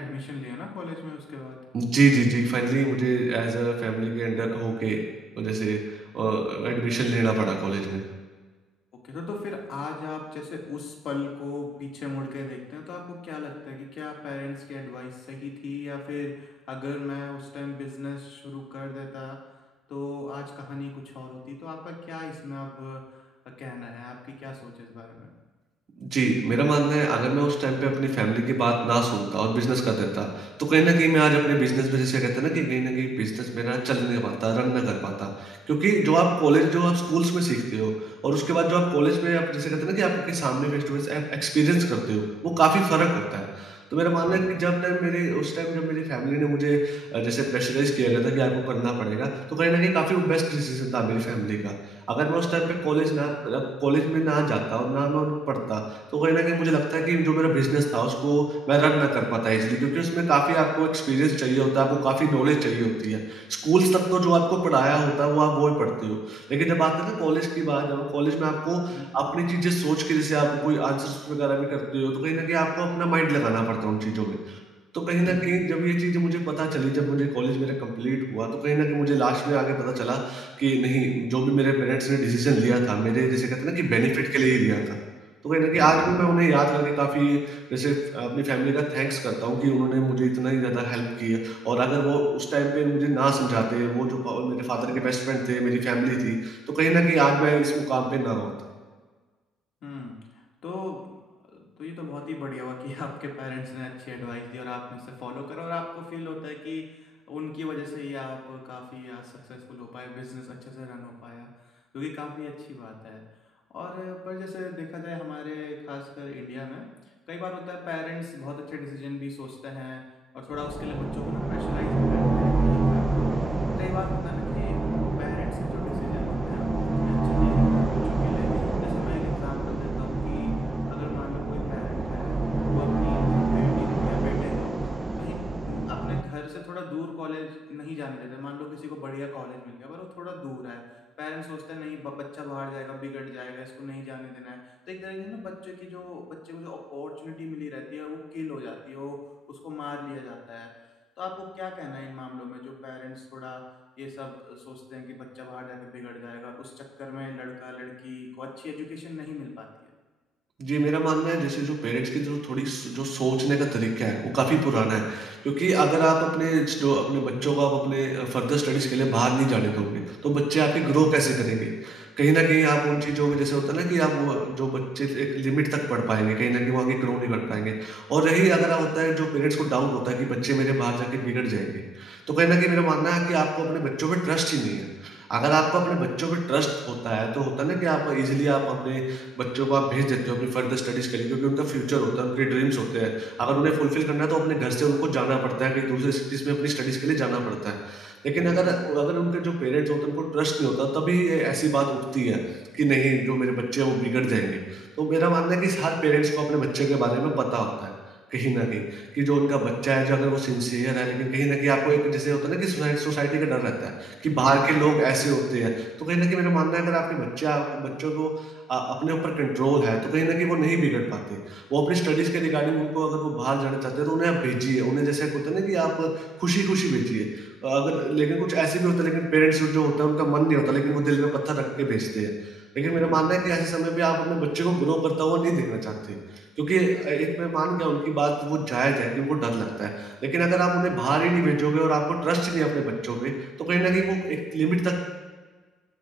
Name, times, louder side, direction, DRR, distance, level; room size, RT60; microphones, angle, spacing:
voice 1, 0.0-1.6 3.3-3.5 9.0-19.4 19.9-25.3 44.2-44.6 53.2-53.4 68.9-69.1 75.2-75.5 84.0-84.4 85.7-85.9 94.6-94.9 99.8-101.1 101.5-113.2 113.7-116.9 117.3-120.0 120.3-123.3 123.8-124.8 125.2-130.5 130.9-132.4 132.7-134.7 135.2-144.6 144.9-150.7 151.2-153.6 154.0-159.9 171.0-171.1 193.4-193.5 198.3-198.8 214.4-215.0 233.0-233.4, left 3 dB, 55° left, 0 dB, 2.2 m, -38 dB
voice 2, 1.7-5.0 5.4-5.8 6.1-8.0 26.0-51.7 52.1-74.6 74.9-84.8 85.4-98.5 160.6-202.4 202.7-207.9 208.3-232.3 232.8-236.2 236.6-243.3 243.6-244.9, right 3 dB, 45° right, 0 dB, 2.2 m, -24 dB
sound 1, 120.5-136.2, right 2 dB, 15° right, 0.7 m, -26 dB
17.5 x 13.0 x 2.6 m, 1.3 s
cardioid pair, 145°, 0 cm